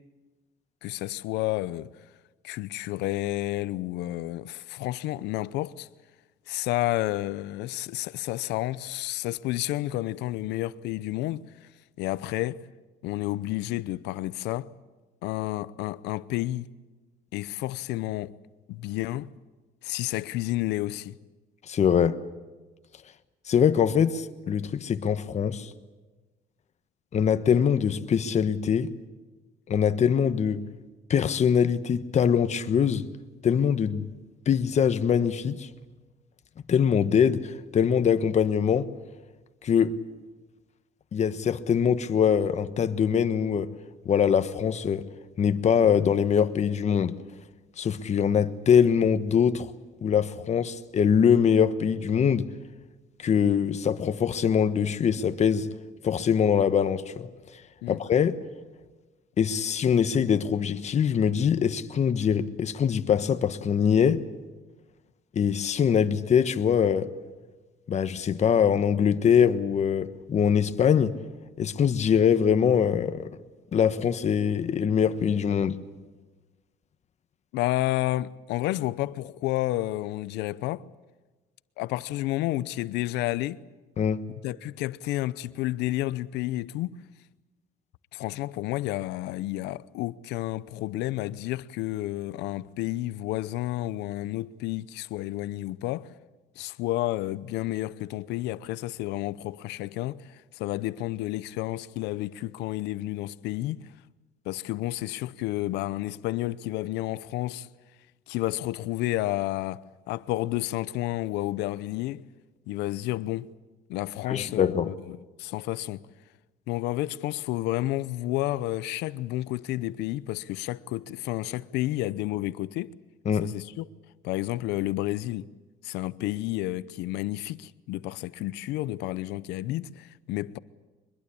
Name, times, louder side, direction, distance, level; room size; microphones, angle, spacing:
voice 1, 0.8-1.9 2.4-5.9 6.5-11.4 12.0-12.6 13.0-14.7 15.2-16.7 17.3-18.4 18.7-19.3 19.8-21.2 57.8-58.0 77.5-80.9 81.8-83.6 84.4-87.0 88.1-96.1 96.6-103.9 104.4-107.7 108.3-112.2 112.7-113.5 113.9-116.0 116.7-122.9 123.4-123.9 124.2-125.5 125.8-130.6, left 16 dB, 90° left, 0.7 m, -31 dB
voice 2, 21.7-22.2 23.5-25.7 27.1-28.9 29.7-30.7 31.1-33.1 33.4-34.1 34.5-35.7 36.7-38.9 39.6-40.0 41.1-43.7 44.0-45.1 45.4-47.2 47.8-49.7 50.0-52.5 53.2-55.7 56.0-57.3 57.9-58.4 59.4-64.2 65.3-67.1 67.9-71.2 71.6-73.3 73.7-75.8 84.0-84.2 114.3-114.9 123.2-123.5, left 7 dB, 40° left, 1.2 m, -23 dB
23.5 x 21.5 x 8.6 m
cardioid pair, 110°, 17 cm